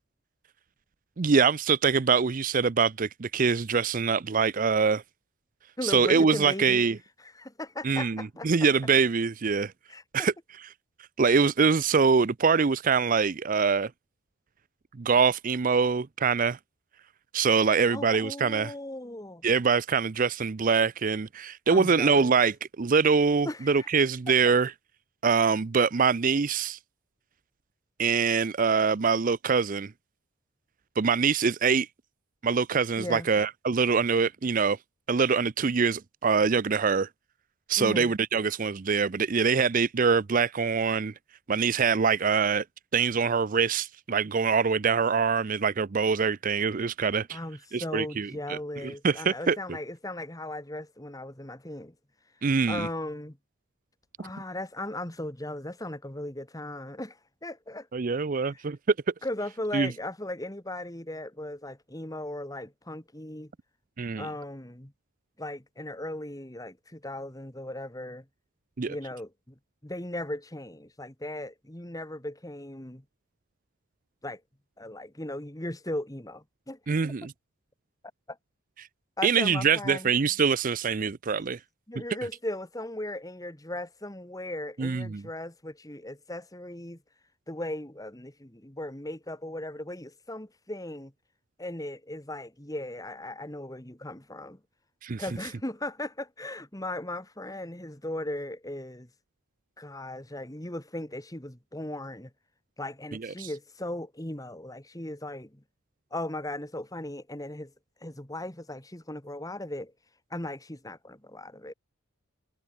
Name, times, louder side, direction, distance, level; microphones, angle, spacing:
voice 1, 1.2-5.0 5.8-7.0 7.8-9.7 10.1-10.7 11.2-13.9 15.0-16.6 17.3-18.7 19.4-24.7 25.2-26.8 28.0-29.9 31.0-31.9 32.4-34.8 35.1-37.1 37.7-41.1 41.5-42.6 42.9-47.4 47.7-48.6 48.8-49.6 52.4-52.9 57.9-58.8 59.7-59.9 64.0-64.3 68.8-68.9 76.9-77.3 79.2-81.6 84.8-85.2 95.0-95.2 103.1-103.5, right 5 dB, 35° right, 0.5 m, -24 dB
voice 2, 5.8-6.8 7.2-8.5 9.9-10.3 17.6-19.4 21.7-22.3 23.4-23.9 33.0-33.3 37.8-38.2 47.3-52.0 52.7-53.4 54.2-57.9 58.4-58.6 59.2-63.5 64.2-64.9 65.4-68.3 68.9-69.6 69.8-73.0 74.2-74.4 74.8-76.8 78.3-78.4 79.2-80.1 81.9-87.0 87.5-91.1 91.6-94.6 95.2-99.1 99.8-102.3 102.8-105.6 106.1-107.7 108.0-109.9 110.3-111.7, left 1 dB, 15° left, 1.8 m, -37 dB
head